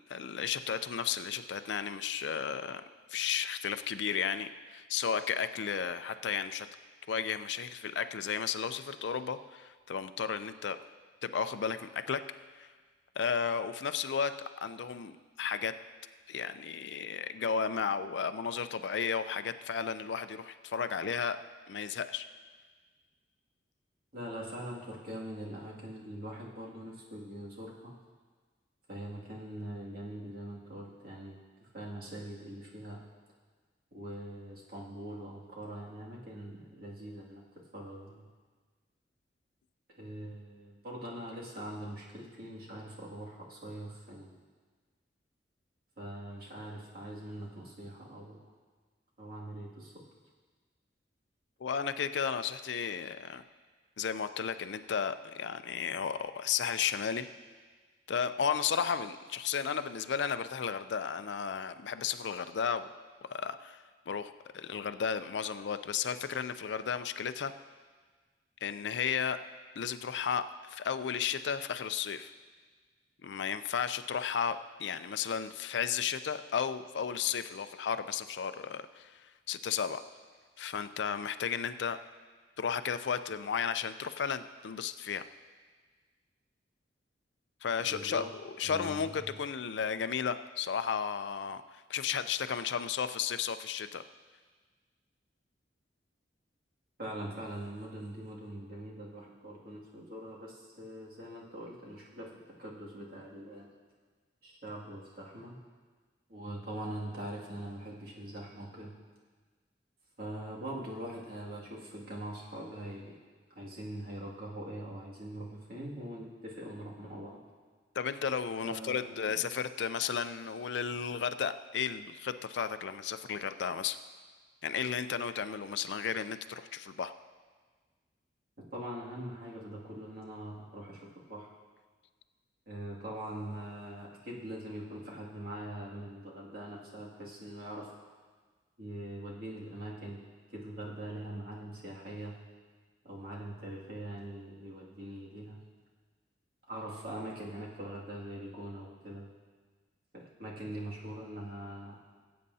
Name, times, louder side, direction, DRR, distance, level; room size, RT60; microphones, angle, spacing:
voice 1, 0.0-2.8 3.1-6.7 7.1-10.8 11.2-12.2 12.6-12.7 13.2-14.3 14.6-15.8 16.3-21.4 21.7-22.3 51.6-53.4 54.0-57.3 58.1-62.9 63.3-67.5 68.6-69.4 69.8-72.3 73.2-79.1 79.5-80.0 80.6-82.0 82.6-85.2 87.6-88.2 88.6-91.6 91.9-94.0 118.0-124.0 124.6-127.1, left 7 dB, 85° left, 12 dB, 0.4 m, -33 dB
voice 2, 24.1-27.9 28.9-33.0 33.9-37.4 37.7-38.3 40.0-44.3 46.0-48.4 49.2-50.0 87.9-88.3 88.6-89.3 97.0-102.3 102.6-103.7 104.4-105.5 106.3-108.9 110.2-113.2 113.6-117.4 118.6-119.4 128.7-131.5 132.7-137.9 138.8-140.2 140.5-142.4 143.0-145.6 146.7-149.3 150.1-152.0, right 1 dB, 55° right, -4 dB, 2.3 m, -43 dB
19.5 x 8.6 x 2.8 m, 1.4 s
head